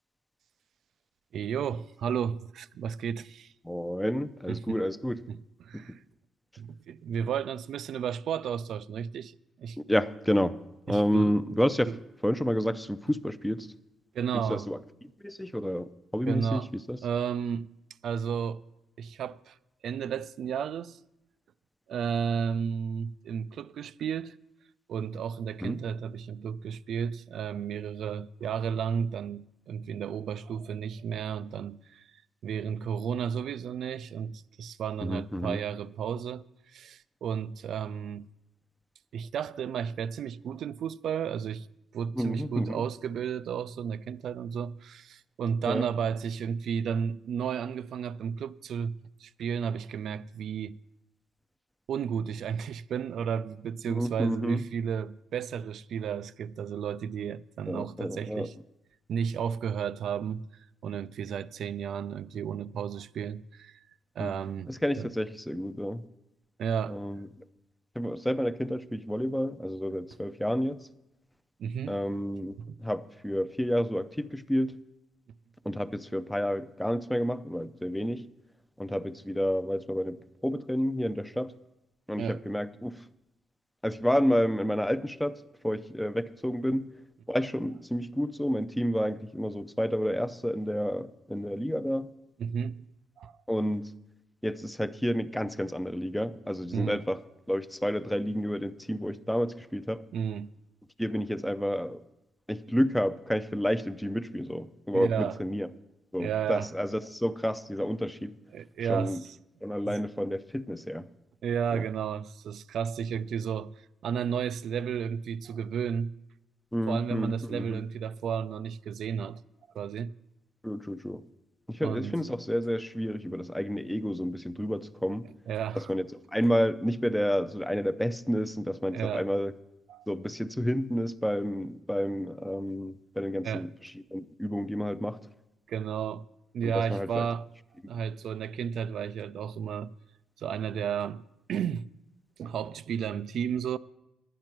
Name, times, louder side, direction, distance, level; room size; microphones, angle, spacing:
voice 1, 1.3-3.5 4.5-4.8 5.3-6.0 6.6-9.8 10.9-11.3 14.1-14.7 16.3-16.7 17.0-17.7 18.0-18.6 19.0-19.6 19.8-21.0 21.9-24.4 24.9-38.3 39.1-41.7 41.9-50.8 51.9-58.5 59.1-60.5 60.8-63.8 64.2-64.7 65.0-65.1 66.6-67.0 71.6-72.0 72.6-72.8 82.2-82.4 92.4-92.9 93.2-93.3 96.7-97.0 100.1-100.5 104.9-105.4 106.2-106.7 108.5-109.2 109.8-109.9 111.4-113.7 114.0-116.1 116.9-119.4 119.7-120.1 121.8-122.1 125.5-125.9 128.9-129.3 129.9-130.1 133.4-133.7 135.7-136.3 136.5-137.5 137.9-140.0 140.4-141.2 141.5-141.9 142.4-143.8, right 7 dB, 70° right, 0.4 m, -33 dB
voice 2, 3.6-5.2 5.7-6.0 9.8-10.6 10.9-11.9 12.2-13.7 14.3-14.8 15.2-17.0 25.6-25.8 35.0-35.6 42.1-42.8 45.7-45.9 53.9-54.7 57.7-58.5 64.2-64.3 64.7-66.0 66.9-67.3 67.9-70.9 71.9-74.8 75.6-78.3 78.8-81.5 82.1-83.0 83.8-86.9 87.3-92.1 93.5-93.9 94.4-97.2 97.5-100.0 101.0-102.0 102.5-105.7 106.1-108.3 108.9-109.2 109.6-111.1 111.7-111.8 116.7-117.8 120.6-121.2 121.7-125.3 125.7-129.5 130.1-135.2 136.6-137.3, equal, 5° left, 0.5 m, -30 dB
11.0 x 9.0 x 6.0 m
cardioid pair, 90°, 0 cm